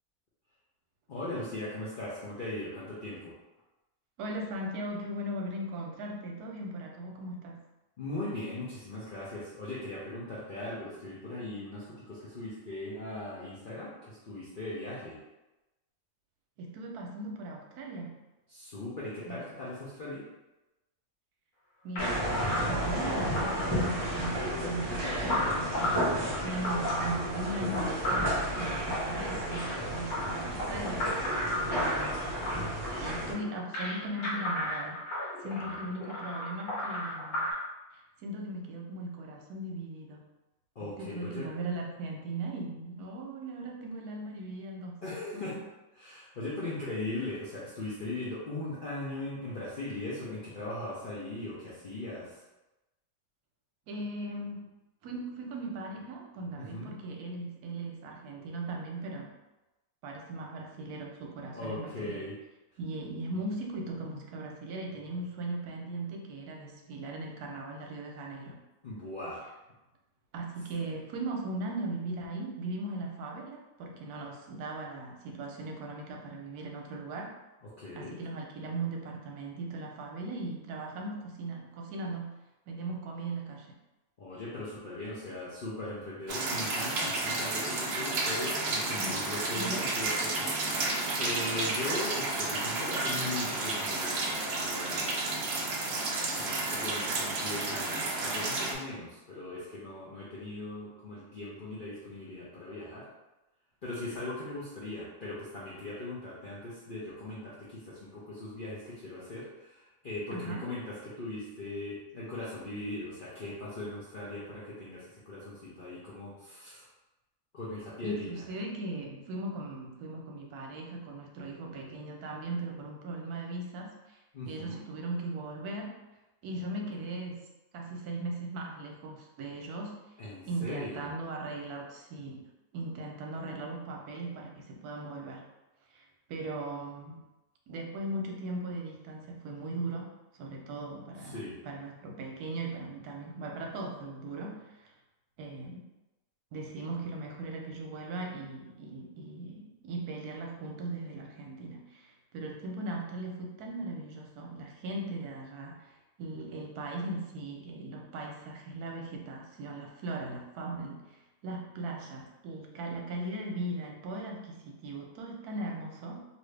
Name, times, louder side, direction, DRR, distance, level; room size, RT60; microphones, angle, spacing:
voice 1, 1.1-3.3 8.0-15.2 18.5-20.2 35.6-35.8 40.8-41.5 45.0-45.6 45.9-52.4 56.6-57.0 61.5-62.3 68.8-69.4 77.8-78.2 84.2-90.5 90.8-95.1 96.3-103.0 103.8-116.9 117.5-118.3 124.3-124.8 130.2-131.1 141.2-141.6, left 2 dB, 50° left, -8 dB, 0.6 m, -39 dB
voice 2, 4.2-7.6 16.6-18.1 19.3-19.4 21.8-35.0 35.4-37.5 37.9-40.2 41.0-45.0 45.3-45.4 53.9-54.6 55.0-59.3 60.0-62.2 62.8-68.6 70.3-77.3 77.9-82.3 82.7-83.7 89.0-89.2 89.6-89.9 110.3-110.6 118.0-125.9 126.4-127.4 127.7-130.0 130.5-132.4 132.7-135.5 135.9-137.2 137.7-140.1 140.4-144.9 145.4-145.8 146.5-166.2, right 2 dB, 85° right, 1 dB, 1.2 m, -38 dB
sound 1, 22.0-37.5, left 1 dB, 80° left, 1.5 m, -34 dB
sound 2, 22.0-33.3, equal, 20° right, 0.8 m, -33 dB
sound 3, 86.3-98.7, right 2 dB, 65° right, 0.6 m, -31 dB
2.8 x 2.6 x 3.2 m, 1.0 s
omnidirectional pair, 1.6 m